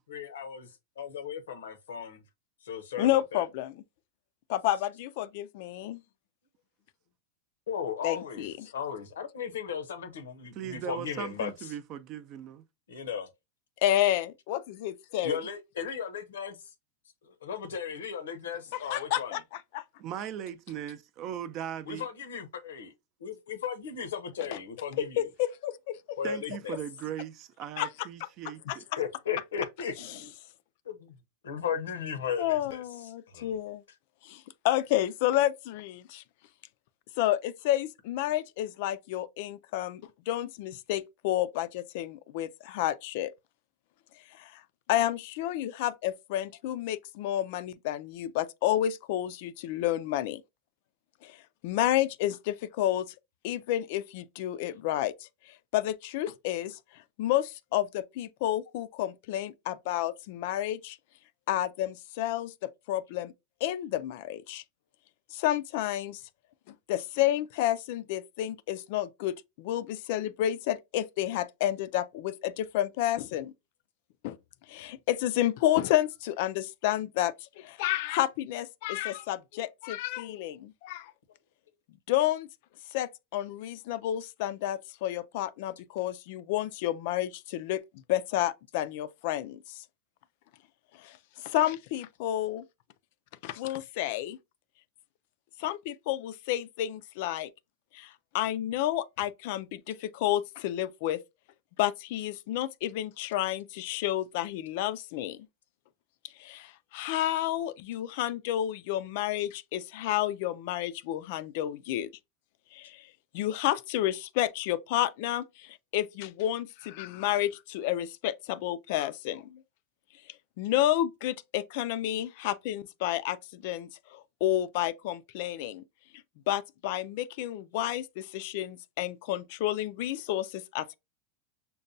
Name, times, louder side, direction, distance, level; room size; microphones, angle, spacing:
voice 1, 0.1-2.2 2.6-3.5 7.7-11.5 12.9-13.3 15.2-16.6 17.2-19.4 21.8-22.9 23.2-25.3 26.2-26.7 29.0-30.3 30.8-31.2 31.4-32.8 33.3-33.5, left 7 dB, 90° left, 0.7 m, -36 dB
voice 2, 3.0-3.7 4.5-6.0 8.0-8.7 13.8-15.4 18.9-19.4 19.7-19.8 25.0-26.2 27.8-27.9 28.7-28.8 32.4-33.8 34.2-36.2 37.2-43.3 44.4-44.6 44.9-50.4 51.2-51.4 51.6-53.1 53.4-56.8 57.2-61.0 61.5-63.3 63.6-64.6 65.3-66.2 66.7-73.5 74.2-74.4 74.7-81.1 82.1-82.5 82.9-87.8 88.1-89.8 91.0-91.2 91.4-92.6 93.4-94.4 95.6-97.5 97.9-101.2 101.8-105.4 106.4-112.1 112.7-113.1 113.3-119.6 120.6-125.8 126.5-131.0, left 13 dB, 60° left, 0.3 m, -30 dB
voice 3, 10.5-12.6 20.0-22.1 26.2-28.9, right 10 dB, 45° right, 0.5 m, -38 dB
5.2 x 2.2 x 2.6 m
hypercardioid pair, 125°, 0 cm